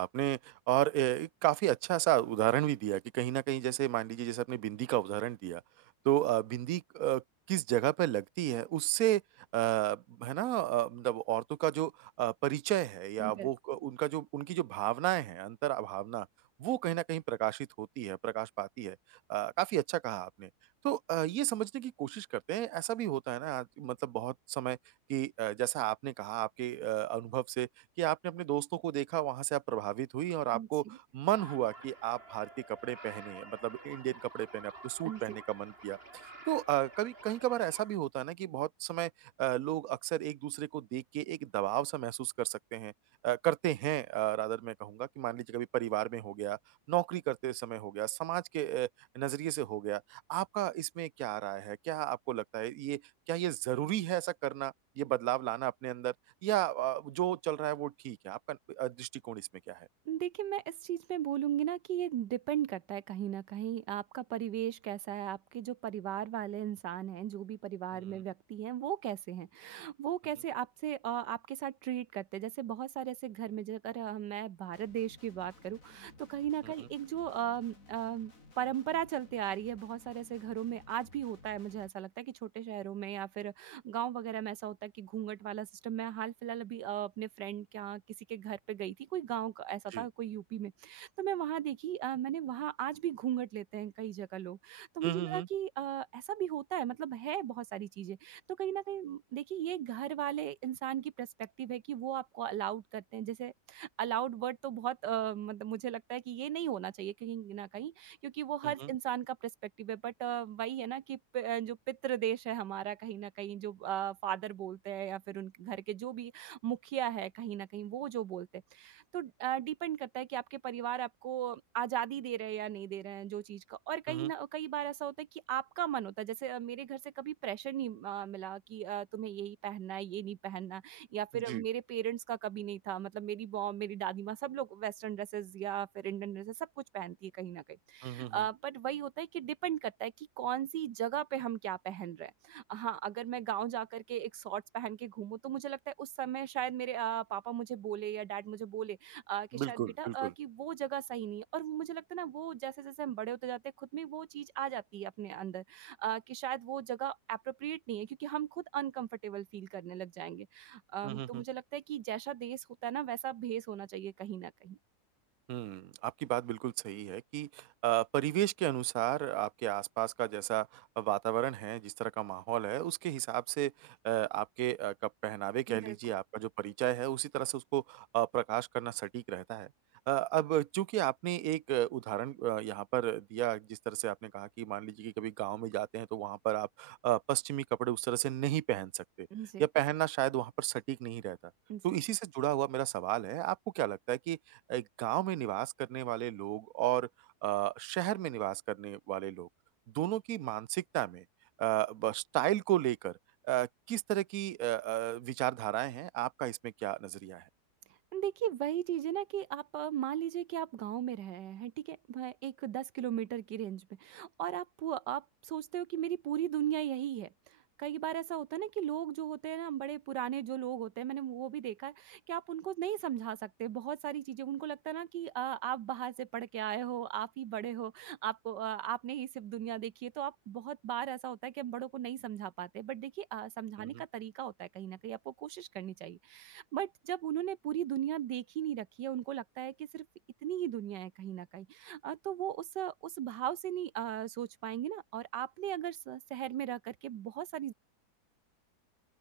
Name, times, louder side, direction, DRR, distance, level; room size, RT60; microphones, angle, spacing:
voice 1, 0.0-5.6 6.0-9.2 9.5-16.3 16.6-19.0 19.3-20.5 20.8-24.8 25.1-27.7 28.0-36.0 36.5-42.9 43.2-46.6 46.9-48.9 49.1-53.0 53.3-56.1 56.4-59.9 89.9-90.0 95.0-95.5 108.8-108.9 124.1-124.3 131.5-131.6 138.0-138.4 149.5-150.3 161.0-161.4 165.5-179.7 180.1-189.3 189.6-191.4 191.8-197.1 197.4-199.5 199.9-201.2 201.6-203.2 203.5-207.4 233.8-233.9, right 14 dB, 65° right, 1.0 m, -33 dB
voice 2, 13.2-13.5 30.5-31.0 35.0-35.4 60.1-88.0 88.3-164.8 175.7-176.0 189.3-189.6 191.7-191.8 208.1-240.1 240.4-247.7, right 12 dB, 90° right, 1.5 m, -37 dB
sound 1, 31.3-38.0, right 2 dB, 35° right, 3.6 m, -51 dB
Guitar, 74.7-81.9, left 3 dB, 50° left, 4.6 m, -57 dB
open air
omnidirectional pair, 1.8 m